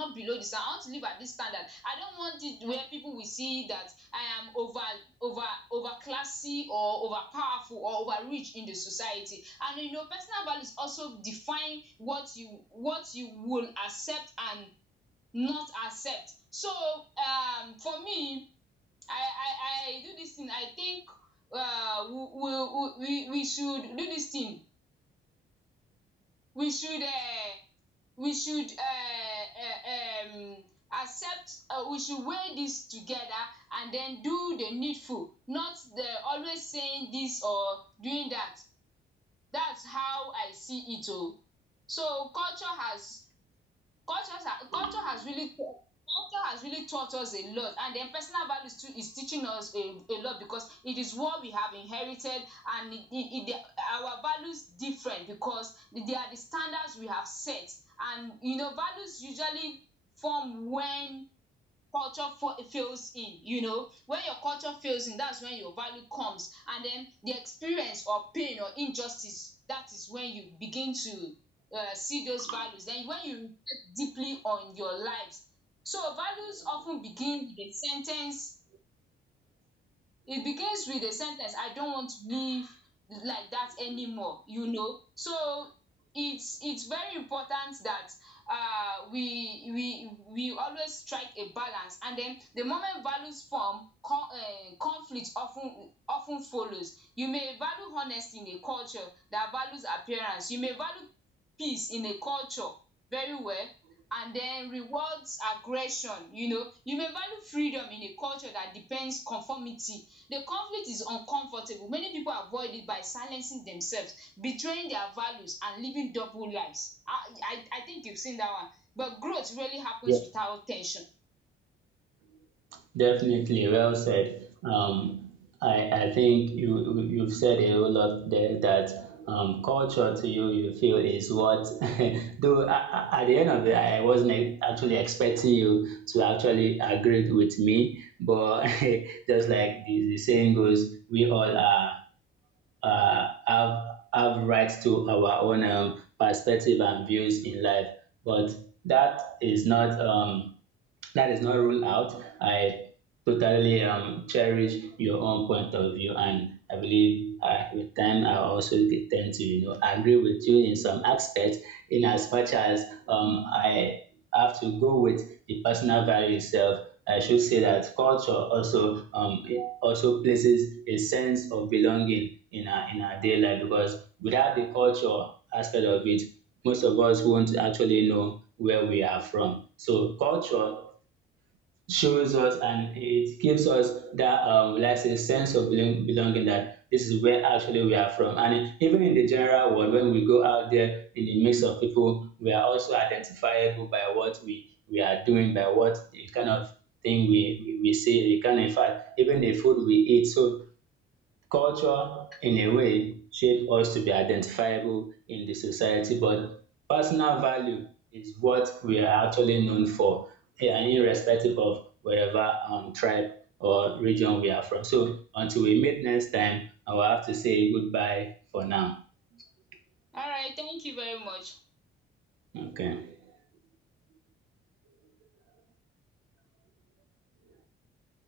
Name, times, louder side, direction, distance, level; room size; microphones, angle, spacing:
voice 1, 0.0-14.7 15.3-16.2 16.5-18.4 19.1-21.2 21.5-24.6 26.5-27.6 28.2-30.6 30.9-38.5 39.5-41.3 41.9-43.2 44.1-45.7 46.1-57.6 58.0-59.8 60.2-61.2 61.9-71.3 71.7-75.4 75.8-78.5 80.3-82.8 83.1-85.7 86.1-101.1 101.6-102.7 103.1-103.7 104.1-118.7 119.0-121.0 220.1-221.5, right 1 dB, ahead, 1.0 m, -36 dB
voice 2, 122.9-125.3 125.6-142.0 142.8-148.0 148.3-150.5 151.0-152.9 153.3-164.0 164.3-176.3 176.6-181.0 181.9-194.6 194.9-196.7 197.0-200.6 201.5-206.6 206.9-210.3 210.6-219.0 222.5-223.1, right 7 dB, 90° right, 0.5 m, -25 dB
3.5 x 2.2 x 2.2 m
cardioid pair, 90°, 20 cm